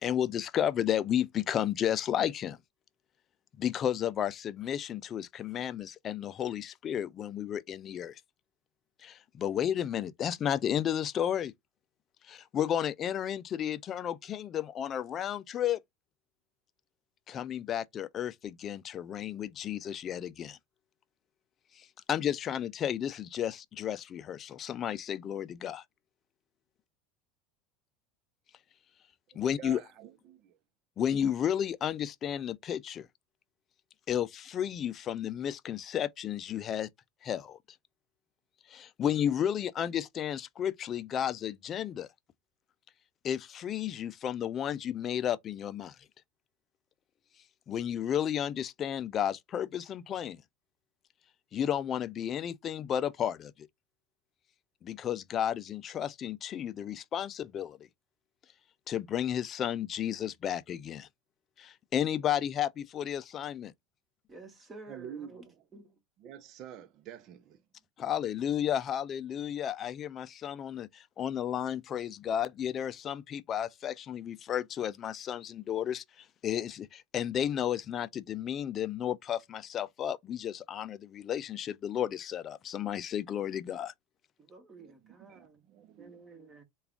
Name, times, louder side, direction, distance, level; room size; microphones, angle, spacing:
voice 1, 0.0-2.6 3.6-8.2 9.0-11.5 12.2-15.8 17.3-20.6 21.7-25.8 29.3-29.8 31.0-33.1 34.1-36.9 37.2-37.8 38.7-42.1 43.2-46.1 47.7-50.4 51.5-53.7 54.8-57.9 58.9-61.1 61.6-63.7 68.0-83.9, left 10 dB, 40° left, 0.4 m, -33 dB
voice 2, 29.3-30.6 64.9-65.5 66.2-67.6 84.8-85.5 85.8-86.2, right 9 dB, 55° right, 0.6 m, -48 dB
voice 3, 64.3-66.0 84.4-85.6 86.0-86.6, right 3 dB, 20° right, 1.5 m, -51 dB
3.5 x 2.3 x 3.4 m
hypercardioid pair, 95°, 0 cm